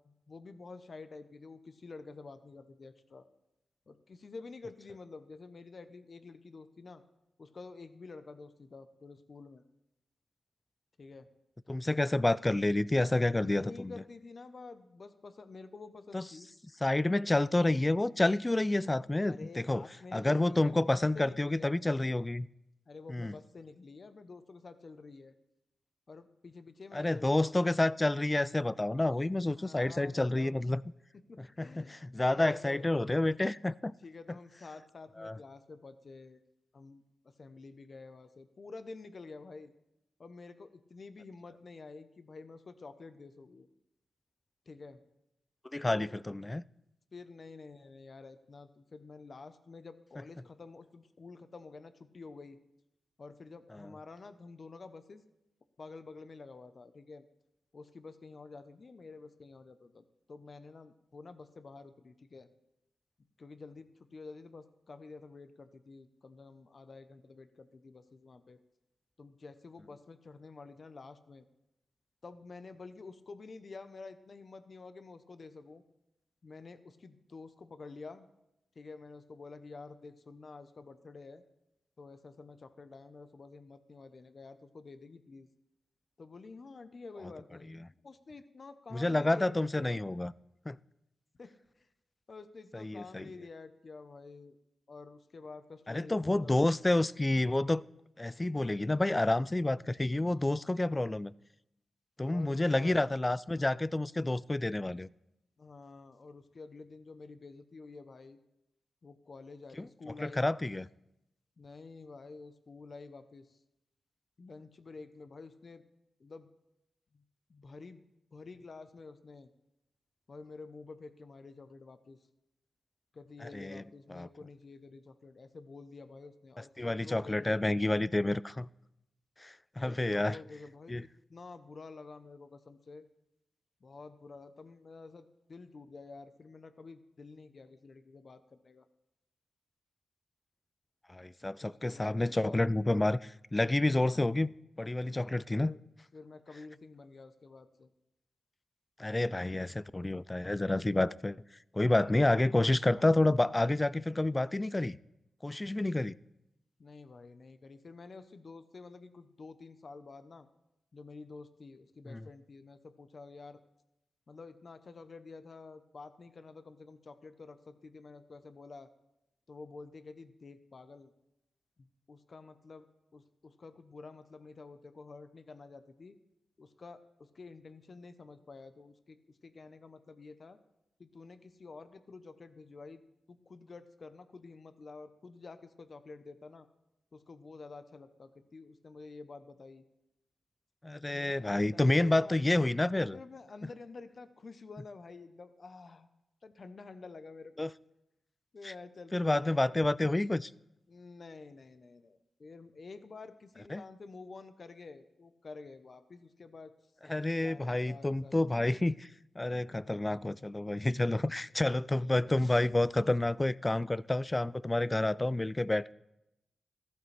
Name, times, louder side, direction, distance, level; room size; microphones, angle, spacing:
voice 1, 0.0-3.3 3.9-7.0 7.4-9.6 11.0-11.3 13.3-16.5 17.0-17.2 19.3-22.1 22.9-25.3 26.1-27.6 29.6-30.7 31.3-32.9 34.0-36.4 36.7-39.7 40.2-43.7 44.7-45.0 45.8-46.1 47.1-52.6 53.2-55.2 55.8-57.3 57.7-62.5 63.4-68.6 69.2-71.4 72.2-75.8 76.4-78.3 78.7-81.4 82.0-85.5 86.2-90.0 91.3-91.5 91.8-91.9 92.3-94.6 94.9-96.6 102.3-103.1 105.6-108.4 109.0-110.7 111.6-113.6 114.4-115.8 116.2-116.5 117.1-117.2 117.5-118.0 118.3-119.5 120.3-122.2 123.1-127.8 129.8-133.1 133.8-138.9 141.6-142.7 145.5-145.8 146.1-147.9 156.8-160.5 160.9-163.6 164.3-168.9 169.5-171.1 171.8-172.9 173.1-176.2 176.6-180.6 181.0-183.0 183.3-186.7 187.1-189.8 191.1-192.4 193.1-196.1 196.4-197.6 198.5-199.8 200.9-206.7 207.4-208.3 208.7-208.9, left 4 dB, 55° left, 0.9 m, -50 dB
voice 2, 11.7-13.9 16.1-16.2 16.8-19.9 20.1-22.5 23.1-23.4 26.9-30.8 31.4-33.9 35.2-35.4 45.7-46.6 88.9-90.3 90.7-90.8 92.7-93.3 95.9-97.8 98.2-101.3 102.2-105.1 109.8-109.9 110.2-110.9 123.4-123.8 124.1-124.3 126.8-128.7 129.4-130.4 130.9-131.0 141.1-145.7 149.0-151.4 151.7-155.0 155.4-156.2 162.1-162.2 190.8-193.2 197.6-197.7 198.6-198.7 199.1-200.5 203.7-203.8 207.1-209.1 209.4-215.9, left 2 dB, 20° left, 0.3 m, -29 dB
14.5 x 12.5 x 3.4 m
cardioid pair, 65°, 0 cm